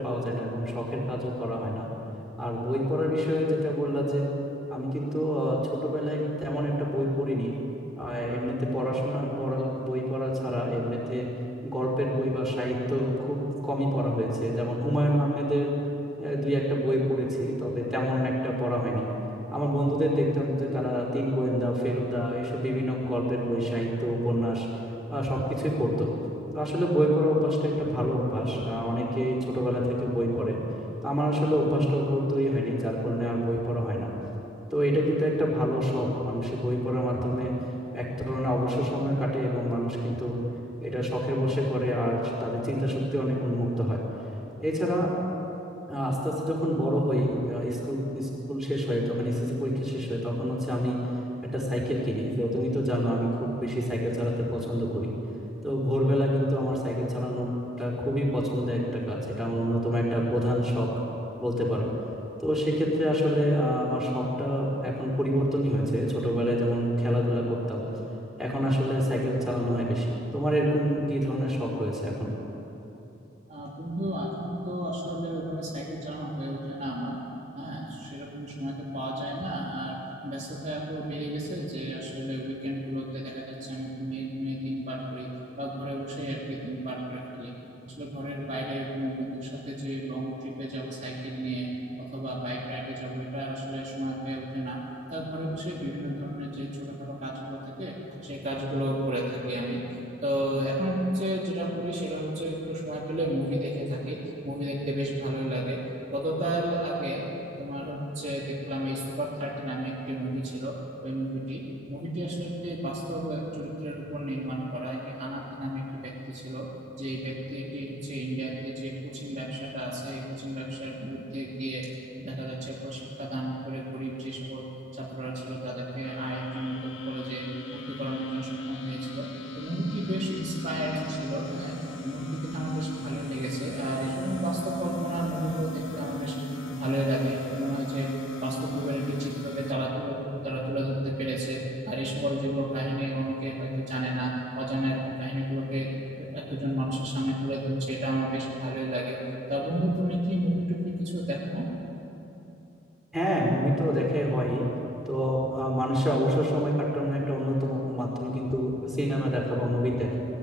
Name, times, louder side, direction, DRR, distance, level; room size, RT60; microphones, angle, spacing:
voice 1, 0.0-1.9 2.3-4.3 4.7-7.6 8.0-11.3 11.6-15.7 16.2-19.1 19.5-24.7 25.1-26.1 26.5-30.6 31.0-34.1 34.7-37.5 37.9-40.4 40.8-44.0 44.6-45.1 45.9-51.0 51.4-55.1 55.6-57.5 57.8-60.9 61.4-61.9 62.4-67.8 68.4-70.1 70.3-72.3 153.1-154.7 155.1-160.2, equal, ahead, -3 dB, 4.5 m, -27 dB
voice 2, 73.5-77.2 77.5-79.9 80.2-85.3 85.6-87.5 87.9-91.7 92.0-94.8 95.1-97.9 98.2-99.8 100.2-104.2 104.4-105.8 106.1-107.2 107.6-111.6 111.9-116.7 116.9-124.6 124.9-129.3 129.5-131.7 132.0-138.1 138.4-140.2 140.4-145.9 146.2-149.2 149.5-151.7, right 1 dB, 35° right, -4 dB, 3.0 m, -32 dB
sound 1, 126.0-139.7, equal, 85° left, 1.5 m, -38 dB
21.5 x 16.0 x 9.3 m, 2.9 s
head